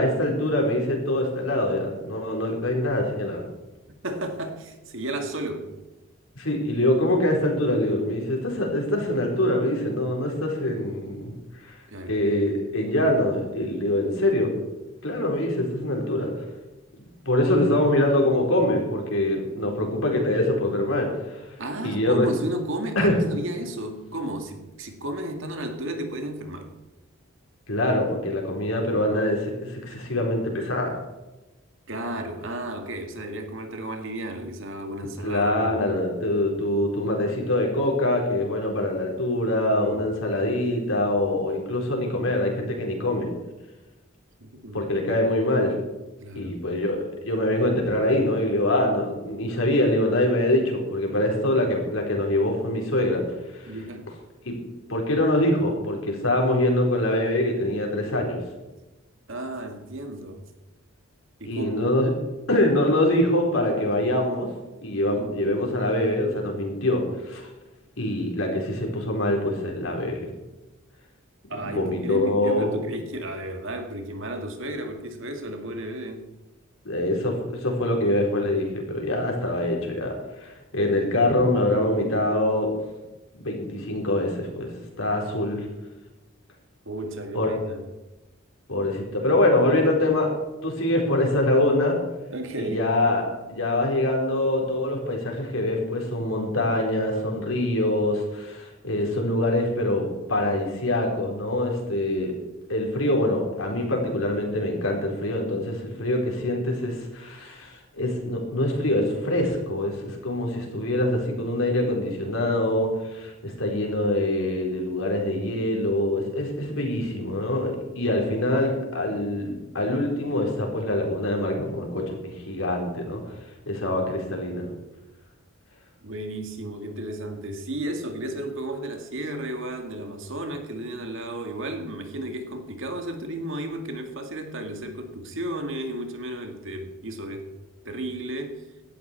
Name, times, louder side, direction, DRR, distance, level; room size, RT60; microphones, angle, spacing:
voice 1, 0.0-3.5 6.4-11.3 11.6-11.8 12.1-14.5 15.0-16.3 17.3-21.4 21.8-22.3 23.0-23.2 27.7-31.0 35.2-43.3 44.7-45.7 46.3-53.2 53.5-53.7 54.4-54.5 54.9-58.4 61.4-62.1 62.5-64.5 64.8-67.5 68.0-70.2 71.7-72.7 76.8-82.7 83.3-84.7 85.0-85.7 87.3-87.5 88.7-90.3 90.6-92.0 92.6-93.2 93.5-102.3 102.7-123.2 123.7-124.7, left 1 dB, 75° left, 1 dB, 4.3 m, -24 dB
voice 2, 4.0-5.7 11.9-12.2 21.6-26.7 31.9-36.0 39.8-40.1 44.4-44.9 46.2-46.6 53.7-54.1 59.3-60.4 61.4-61.8 71.5-76.3 86.9-87.9 92.3-92.9 126.0-137.5 137.8-138.7, right 1 dB, 65° right, 5 dB, 2.1 m, -33 dB
16.5 x 12.0 x 4.6 m, 1.1 s
head